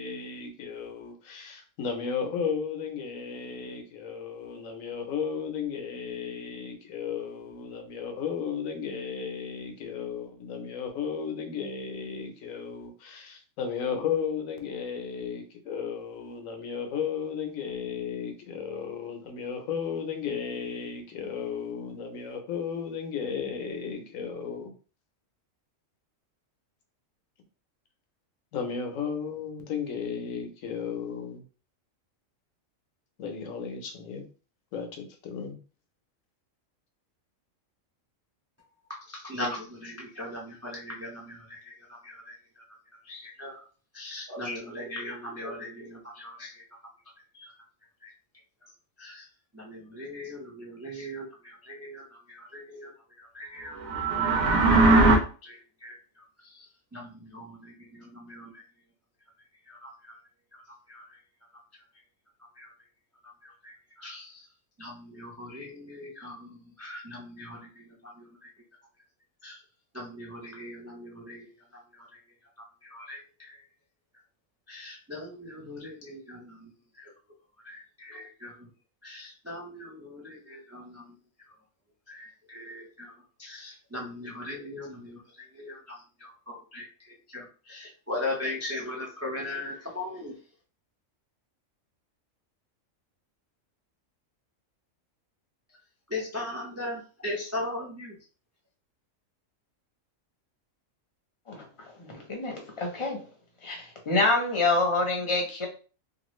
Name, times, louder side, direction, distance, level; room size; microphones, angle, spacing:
voice 1, 0.0-24.7 28.5-31.4 33.2-34.2 34.7-35.6, left 6 dB, 80° left, 1.1 m, -34 dB
voice 2, 39.2-41.7 42.0-42.2 43.1-43.6 43.9-46.5 47.4-47.5 49.0-49.2 49.5-52.9 53.3-53.8 54.2-55.0 55.4-56.0 56.9-58.5 59.7-59.9 60.9-61.0 62.6-62.7 63.6-64.3 64.8-67.7 68.2-68.3 69.4-69.6 69.9-71.5 72.9-73.2 73.5-73.6 74.7-76.7 77.0-77.1 77.6-78.7 79.0-81.0 82.1-83.1 83.4-85.2 85.6-85.8 86.2-86.9 87.3-90.3 96.1-98.1, left 1 dB, 25° right, 0.3 m, -39 dB
sound 1, 53.8-55.2, right 2 dB, 85° right, 1.2 m, -19 dB
voice 3, 101.5-103.2 103.6-105.7, left 2 dB, 30° left, 0.7 m, -27 dB
3.0 x 2.4 x 3.0 m
omnidirectional pair, 1.4 m